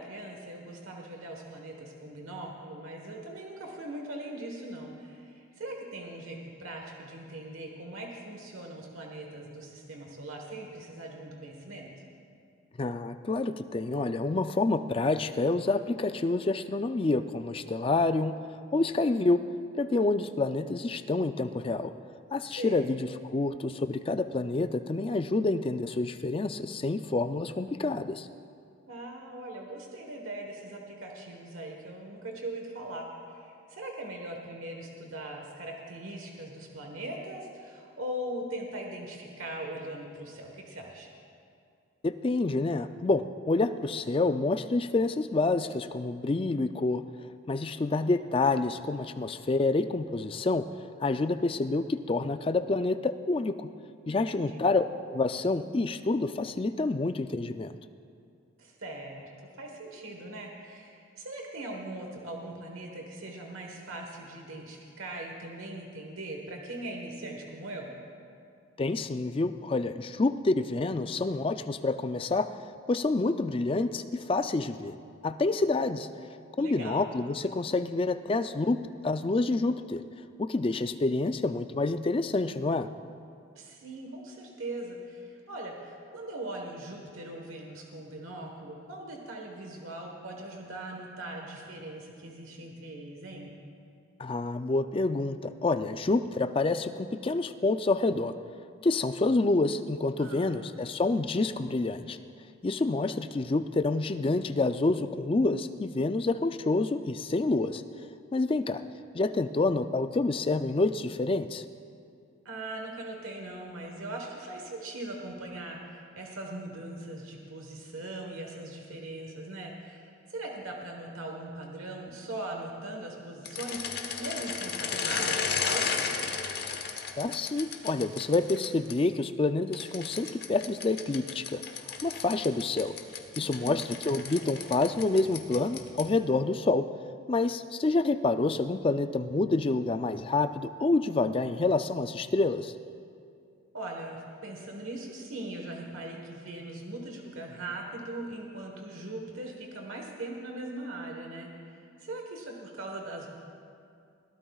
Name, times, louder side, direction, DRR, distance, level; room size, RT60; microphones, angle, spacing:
voice 1, 0.0-11.9 22.6-22.8 28.9-41.1 54.0-54.6 58.6-59.3 59.6-67.9 76.6-77.0 83.6-93.5 100.2-100.6 112.4-126.1 133.4-133.8 143.7-153.3, right 1 dB, 90° right, 1 dB, 1.3 m, -40 dB
voice 2, 12.8-18.4 18.7-19.5 19.8-21.9 22.3-28.3 42.0-47.0 47.5-50.7 51.0-53.7 54.1-57.7 68.8-75.0 75.2-76.1 76.6-80.0 80.4-82.9 94.2-98.4 98.8-102.2 102.6-107.8 108.3-108.8 109.1-111.6 127.2-131.6 132.0-133.0 133.4-136.9 137.3-142.7, left 3 dB, 25° left, 10 dB, 0.3 m, -28 dB
sound 1, 123.4-128.9 129.7-136.2, left 6 dB, 50° left, 1.1 m, -34 dB
21.5 x 16.5 x 2.4 m, 2.4 s
head